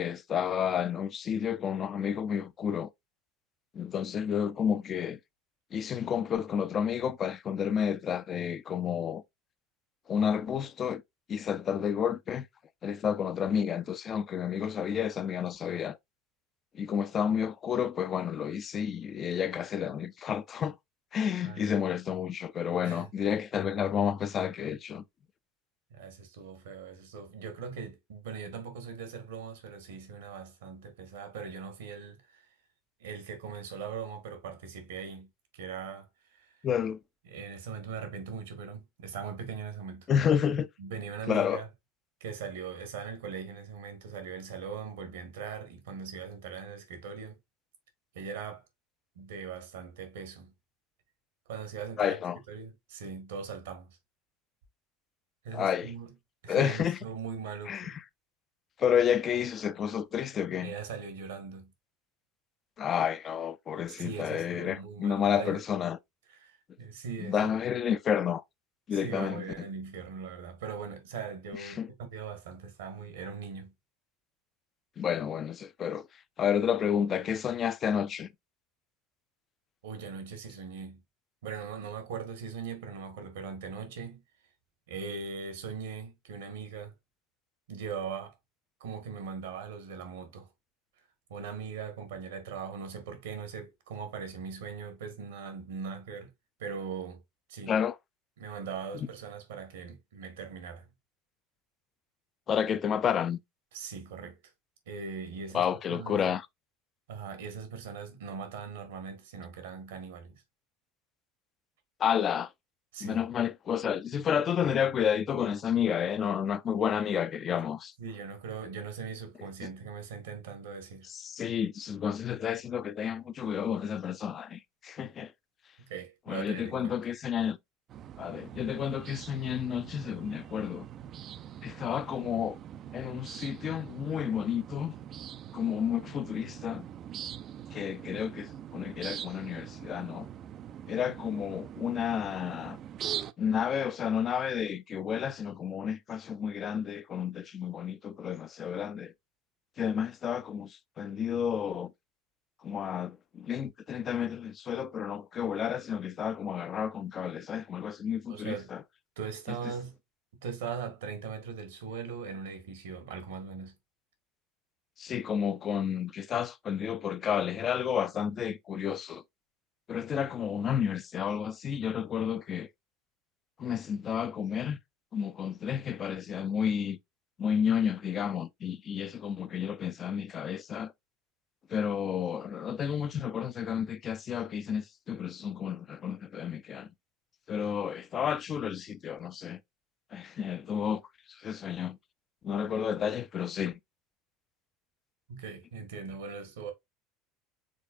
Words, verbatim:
estaba en un sitio con unos amigos muy oscuro. Entonces yo como que hice un complot con otro amigo para esconderme detrás de como un arbusto y saltar de golpe. Él estaba con otra amiga, entonces aunque mi amigo sabía, esa amiga no sabía. Y como estaba muy oscuro, pues bueno, lo hice y ella casi le da un infarto y se molestó mucho. Pero bueno, diría que tal vez la broma más pesada que he hecho. Ah, ese estuvo feo, ese estuvo... Yo creo que, bueno, yo tampoco soy de hacer bromas, pero sí hice una bastante pesada, pero yo no fui el, el que comenzó la broma, pero participé ahí, que era... Claro. En este momento me arrepiento mucho, pero estaba muy pequeño en ese momento. Venía una Claro. amiga que salió, estaba en el colegio en ese momento, salió del salón, volvió a entrar y cuando se iba a sentar en el escritorio, ella era de bastante peso. Cuando se iba a sentar en Ay, el no. escritorio, sí, todos saltamos. Eso Ay. estuvo, eso estuvo muy maluco. Pero ella, ¿qué hizo? ¿Se puso triste o qué? Ella salió llorando. Ay, no, Sí, pobrecita, esa estuvo eres muy una mala maluca. persona. Eh, Sí, Vas esa, a ir al infierno sí, vamos a ir directamente. al infierno, la verdad. Pero bueno, o sea, yo he cambiado bastante, estaba muy, era un niño. Bueno, bueno, eso espero. A ver, otra pregunta. ¿Qué soñaste anoche? Uy, anoche sí soñé. Bueno, no, no me acuerdo si soñé, pero no me acuerdo. Pero antenoche eh, soñé que una amiga llevaba, como que me mandaba a los de la moto. Una amiga, compañera de trabajo, no sé por qué, no sé cómo apareció en mi sueño, pues nada, nada que ver. Pero sí, Claro, me mandaba a dos personas para que me terminaran. para que te mataran. Sí, correcto. Eh, y esas Wow, qué personas, locura. ajá, y esas personas no mataban normalmente, sino que eran caníbales. Ala. Menos Sí. mal. O sea, si fuera tú tendría cuidadito con esa amiga, ¿eh? No, no es muy buena amiga, que digamos. Sí, yo no creo, yo no sé mi subconsciente que me está intentando decir. Sí, tu subconsciente está diciendo que tengas mucho cuidado con esa persona, ¿eh? Ok, Bueno, bueno, yo te eh, cuento que soñé. Vale, yo te cuento que soñé anoche, según me acuerdo. Estaba como en un sitio muy bonito, como muy futurista, que creo que se supone que era como una universidad, ¿no? Era como una nave, o sea, no nave de que vuela, sino como un espacio muy grande, con un techo muy bonito, pero demasiado grande, que además estaba como suspendido como a veinte, treinta metros del suelo, pero no que volara, sino que estaba como agarrado con cables, ¿sabes? Como algo así muy o sea, futurista. tú Este es, estabas, tú estabas a treinta metros del suelo en un edificio, algo más o menos. sí, como con que estaba suspendido por cables, era algo bastante curioso. Pero este era como una universidad o algo así. Yo recuerdo que me sentaba a comer como con tres que parecían muy, muy ñoños, digamos, y, y eso como que yo lo pensaba en mi cabeza, pero no no tengo muchos recuerdos exactamente qué hacía o qué hice en ese sitio, pero esos son como los recuerdos que todavía me quedan. Pero estaba chulo el sitio, no sé. Tuvo curioso ese sueño. No recuerdo detalles, pero sí. Ok, entiendo, bueno, esto.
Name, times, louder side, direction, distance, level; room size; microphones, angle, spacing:
voice 1, 0.0-2.9 3.7-5.2 5.7-9.2 10.1-11.0 11.3-12.5 12.8-16.0 16.7-20.8 21.1-25.0 36.6-37.0 40.1-40.7 41.3-41.6 52.0-52.4 55.5-55.9 56.5-57.0 57.7-57.8 58.8-60.8 62.8-66.0 67.2-68.4 68.9-69.5 71.6-71.9 75.0-76.0 76.4-78.3 97.7-97.9 98.9-99.1 102.5-103.4 105.5-106.4 112.0-112.5 113.0-117.9 121.1-125.3 126.3-127.6 128.2-130.9 131.6-132.6 132.9-134.9 135.5-136.9 137.7-140.3 140.9-142.8 143.4-149.1 149.8-151.9 152.6-158.8 165.0-169.2 169.9-172.7 173.6-174.8 175.1-177.0 177.4-180.9 181.7-186.9 187.5-189.6 190.1-191.0 191.4-192.0 192.4-193.8, left 8 dB, 40° left, 0.6 m, -31 dB
voice 2, 21.4-21.7 22.8-23.1 25.9-32.4 33.0-36.5 37.3-40.2 40.8-41.7 42.2-47.4 48.1-48.6 49.1-50.5 51.5-52.2 52.5-54.0 55.4-56.1 56.4-58.0 60.6-61.7 64.0-65.6 66.4-67.5 68.9-73.7 79.8-81.0 81.4-84.2 84.9-86.9 87.7-88.4 88.8-90.5 91.3-96.3 96.6-97.2 97.5-97.8 98.4-100.9 103.7-104.4 104.9-106.2 107.1-110.4 112.9-113.3 118.0-121.1 125.9-127.0 158.3-158.7 159.2-159.9 160.4-163.7 195.3-196.7, right 6 dB, 75° right, 1.5 m, -40 dB
sound 1, 127.9-143.3, right 10 dB, 45° right, 0.4 m, -43 dB
5.2 x 4.1 x 2.5 m
hypercardioid pair, 75°, 0 cm